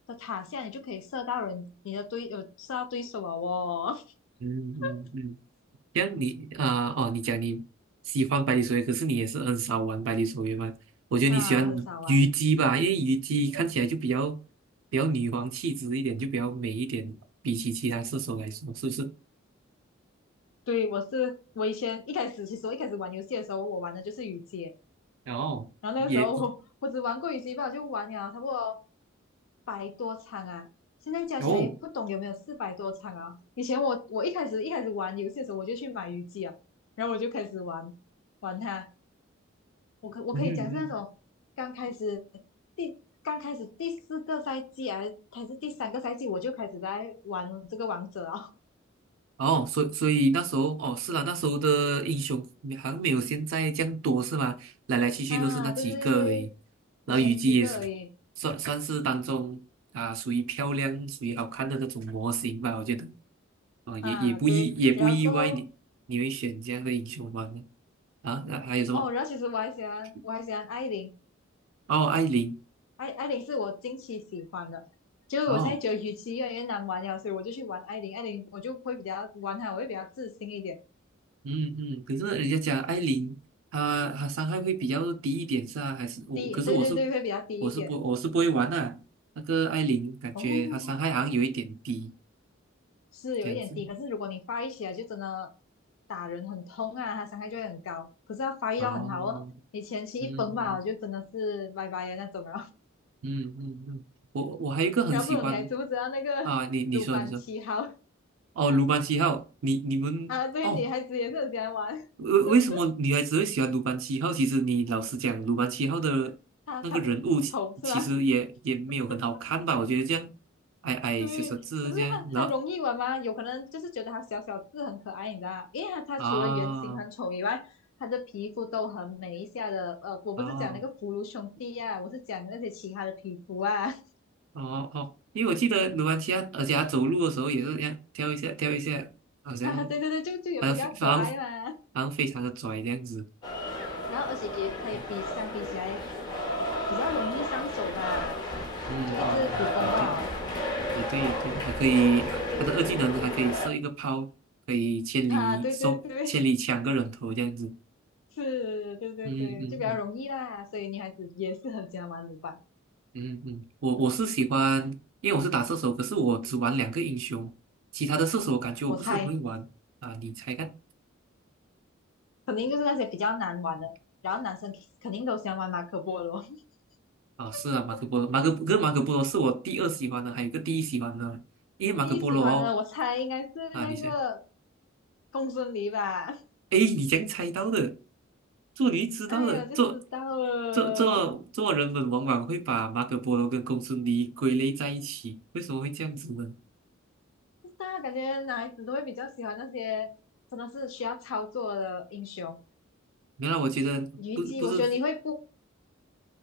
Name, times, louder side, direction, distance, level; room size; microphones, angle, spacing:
voice 1, 0.1-4.0 4.8-4.9 11.3-12.2 20.7-24.7 25.8-26.5 26.8-28.8 29.7-30.7 31.1-36.5 37.0-37.9 38.4-38.9 40.0-41.1 41.6-42.4 42.8-42.9 43.2-48.5 55.3-56.5 57.1-58.1 64.0-64.7 65.0-65.6 68.9-71.1 73.0-74.9 75.3-80.8 86.4-87.9 90.3-90.9 93.1-95.5 96.1-99.4 99.7-102.7 105.1-106.5 106.9-107.9 108.7-108.8 110.3-112.0 112.5-112.6 116.7-117.1 117.5-118.1 121.2-121.5 121.8-127.6 128.0-134.0 139.6-141.7 144.1-146.0 146.9-148.4 149.1-150.3 155.3-156.3 158.4-162.6 168.9-169.3 172.5-174.0 174.2-176.6 177.5-177.6 182.0-184.4 185.3-186.4 189.3-191.2 197.6-200.1 200.5-202.6 204.2-205.3, left 5 dB, 80° left, 0.4 m, -33 dB
voice 2, 4.4-5.3 5.9-7.6 8.1-10.7 11.1-14.4 14.9-17.1 17.4-19.1 25.3-25.7 26.0-26.3 31.4-31.7 40.3-40.9 49.4-56.5 57.1-57.8 58.4-59.6 59.9-63.1 63.9-65.6 66.1-67.6 68.2-69.0 71.9-72.5 75.5-75.8 81.4-83.4 83.7-87.0 87.6-89.0 89.4-92.1 93.4-93.8 98.8-99.5 100.2-100.5 103.2-104.0 104.3-105.7 106.4-107.4 108.6-110.3 110.6-110.8 112.2-116.3 116.8-117.5 117.9-120.3 120.8-122.5 126.2-127.0 130.4-130.8 134.5-135.1 135.3-139.1 139.5-139.9 140.6-141.3 141.9-143.2 148.9-149.4 150.0-150.1 150.9-154.3 154.7-156.0 156.3-157.7 159.2-160.0 163.1-165.0 165.2-167.5 167.9-169.6 170.0-170.7 177.4-181.4 181.8-182.7 183.7-184.1 186.7-187.9 188.8-189.9 190.7-196.5 203.4-204.8, right 4 dB, 70° right, 0.3 m, -28 dB
sound 1, 143.4-153.7, left 1 dB, 20° left, 0.6 m, -32 dB
2.8 x 2.3 x 2.3 m
head